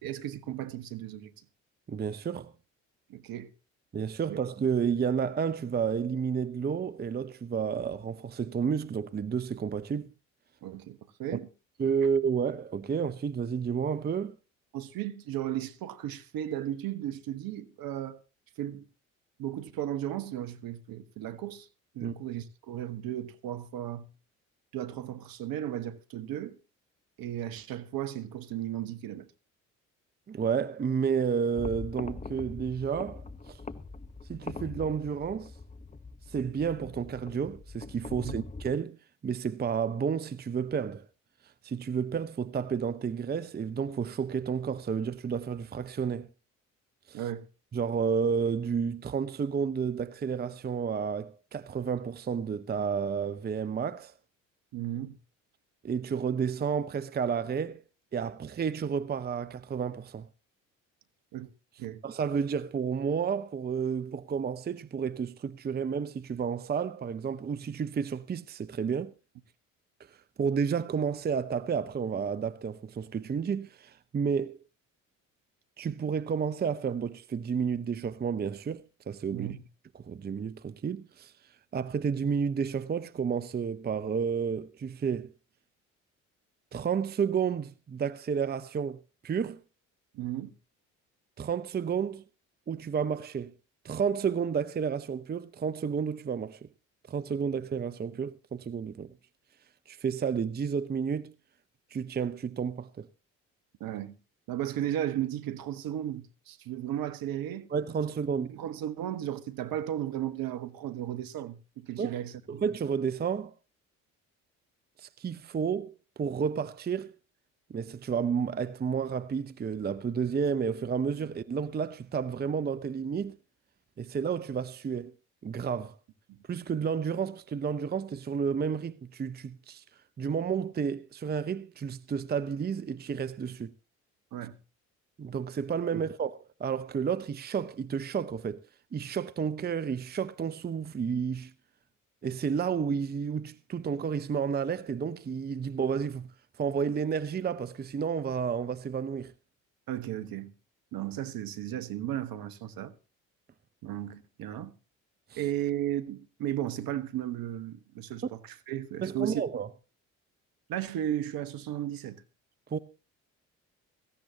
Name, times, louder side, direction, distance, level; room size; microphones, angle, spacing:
voice 1, 0.0-1.3 3.1-3.5 4.3-4.4 10.6-11.5 14.7-18.2 18.6-18.8 19.4-21.7 21.9-24.1 24.7-26.5 27.2-29.3 38.2-38.3 47.1-47.5 54.7-55.2 61.3-61.5 61.8-62.0 79.3-79.6 90.1-90.5 103.8-104.2 104.5-107.7 108.3-112.6 126.3-126.4 134.3-134.6 135.9-136.0 149.9-150.5 150.9-152.9 153.8-154.7 155.4-159.4 160.7-162.2, right 12 dB, 60° right, 1.2 m, -35 dB
voice 2, 1.9-2.5 3.9-10.1 11.8-14.3 22.0-22.1 30.3-33.6 34.3-35.5 36.3-39.0 39.2-41.0 41.6-46.3 47.1-47.2 47.7-54.1 55.8-57.8 58.1-60.3 62.0-69.1 70.0-74.6 75.8-79.5 79.9-81.3 81.7-85.3 86.7-89.6 91.4-92.2 92.7-93.5 93.8-96.7 97.1-99.1 99.9-101.3 101.9-103.1 107.7-108.5 112.0-112.1 112.5-113.5 115.0-117.2 117.7-123.4 124.0-125.1 125.4-126.0 126.5-129.8 130.2-133.7 135.2-138.6 138.9-141.5 142.2-146.3 146.6-149.3 155.3-155.4 159.0-159.7 162.7-162.8, right 6 dB, 25° right, 0.7 m, -31 dB
sound 1, 31.6-38.8, left 3 dB, 20° left, 1.0 m, -42 dB
17.5 x 15.0 x 2.8 m
hypercardioid pair, 55°, 40 cm